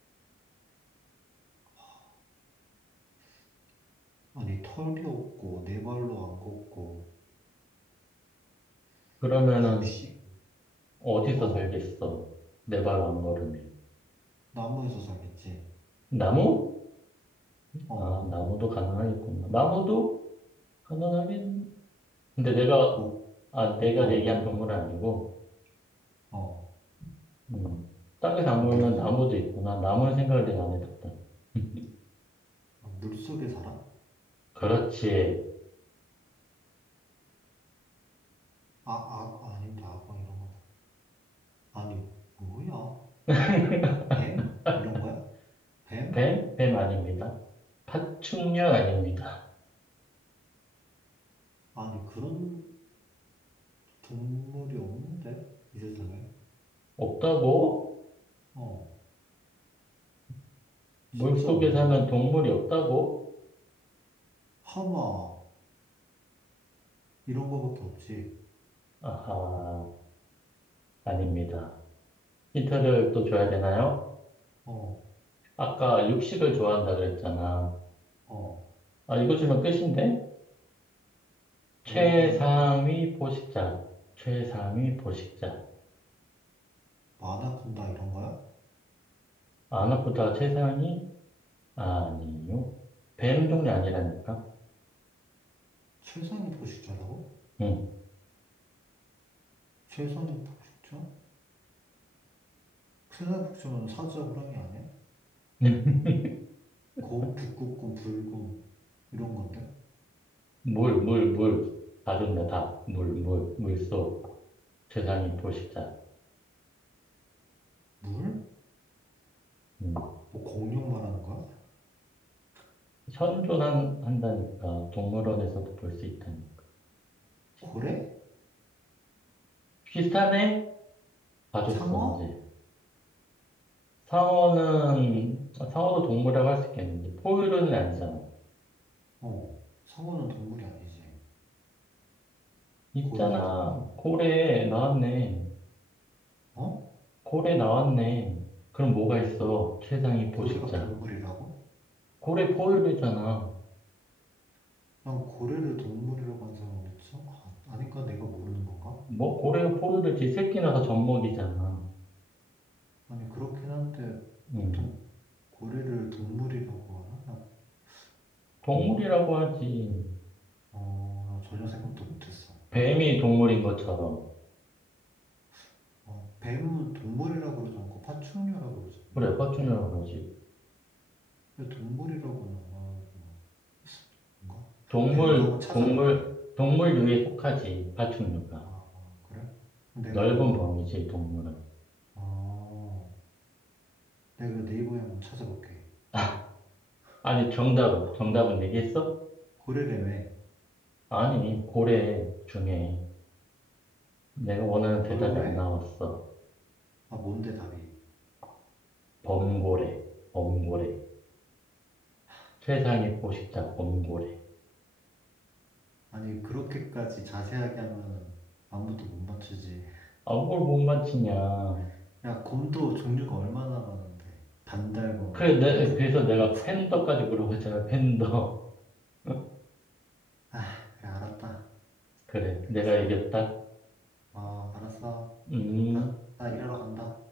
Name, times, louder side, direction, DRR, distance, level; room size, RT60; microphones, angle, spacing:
voice 1, 4.3-7.0 9.6-10.1 11.4-11.7 14.5-15.6 17.9-18.2 23.0-23.1 23.9-24.2 26.3-26.6 28.5-28.8 32.8-33.8 38.9-40.5 41.7-42.0 42.4-42.9 44.2-44.4 44.8-45.2 45.9-46.2 51.7-52.6 54.0-55.4 55.7-56.2 58.5-58.8 61.1-62.0 64.6-65.3 67.3-68.3 74.7-75.0 78.3-78.6 81.9-82.7 87.2-88.4 96.0-97.2 99.9-101.1 103.1-104.9 107.0-108.6 109.1-109.7 118.0-118.4 120.3-121.5 127.6-128.1 131.7-132.1 139.2-139.5 139.9-141.1 143.0-143.8 146.5-146.8 150.3-151.5 155.0-159.0 163.1-164.2 164.6-164.9 165.6-167.4 167.9-168.1 168.7-169.1 170.7-172.6 175.5-175.7 176.1-179.3 181.6-183.3 183.9-184.0 184.4-184.6 184.9-186.2 188.6-189.5 189.9-190.6 192.1-193.1 194.4-195.8 197.0-197.2 199.6-200.2 205.1-205.6 207.1-207.9 212.3-212.5 216.1-218.3 218.7-220.1 222.2-224.4 224.7-225.4 225.7-225.8 226.4-226.6 226.9-227.1 230.5-231.6 232.7-233.1 234.3-235.3 235.9-236.0 236.4-237.1, equal, 10° right, -2 dB, 2.7 m, -36 dB
voice 2, 9.2-9.9 11.0-12.2 12.7-13.7 16.1-16.6 17.7-20.1 20.9-21.7 22.4-23.0 23.5-25.2 27.0-27.1 27.5-27.8 28.2-31.1 31.5-31.8 34.6-35.4 43.3-44.2 44.7-44.8 46.1-47.3 47.9-49.4 57.0-57.7 61.1-63.1 69.0-69.9 71.1-71.7 72.5-74.0 75.6-77.7 79.1-80.1 81.8-83.7 84.2-85.5 89.7-91.0 91.8-92.7 93.2-94.4 97.6-97.8 105.6-106.2 110.6-111.6 112.1-114.1 114.9-115.9 119.8-120.0 123.1-125.5 125.8-126.4 129.9-130.6 131.5-132.3 134.1-138.2 142.9-145.4 147.3-148.4 148.7-150.5 150.7-150.8 152.2-153.5 159.1-161.8 164.5-164.8 168.7-170.1 172.7-174.2 179.2-180.2 184.9-185.5 185.7-186.2 186.6-188.6 190.1-191.6 196.1-196.3 197.2-199.1 201.1-203.0 204.4-206.2 209.2-209.9 210.3-210.9 212.6-214.2 220.3-221.8 225.3-228.5 229.2-229.4 232.3-233.5 235.5-236.1, equal, 5° left, -1 dB, 2.2 m, -26 dB
11.0 x 11.0 x 2.3 m, 0.74 s
head